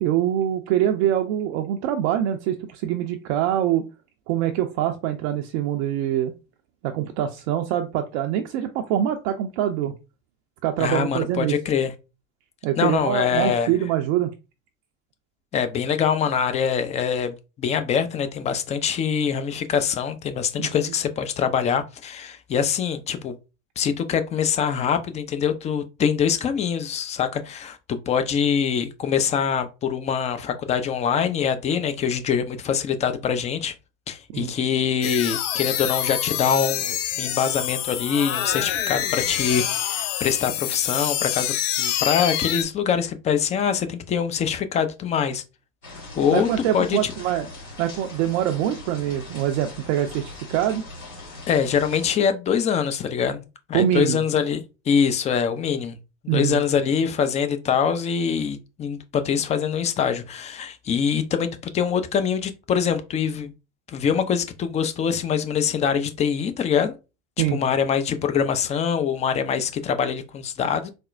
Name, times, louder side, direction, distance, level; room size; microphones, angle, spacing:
voice 1, 0.0-3.8 4.3-6.3 6.8-9.9 10.6-11.5 12.6-14.3 20.6-20.7 34.3-34.5 46.3-47.5 47.8-50.8 53.7-54.2 56.3-56.6 67.4-67.6, right 11 dB, 55° right, 0.5 m, -24 dB
voice 2, 10.8-11.9 12.8-13.7 15.5-23.3 23.8-33.7 34.1-45.4 46.1-47.1 51.5-53.4 53.7-56.0 56.3-63.5 63.9-66.9 67.4-70.9, left 7 dB, 20° left, 0.3 m, -24 dB
sound 1, 35.0-42.6, left 11 dB, 65° left, 0.6 m, -26 dB
sound 2, 45.8-52.1, left 2 dB, 85° left, 1.5 m, -40 dB
4.1 x 2.0 x 2.4 m
figure-of-eight pair, 65°, 41 cm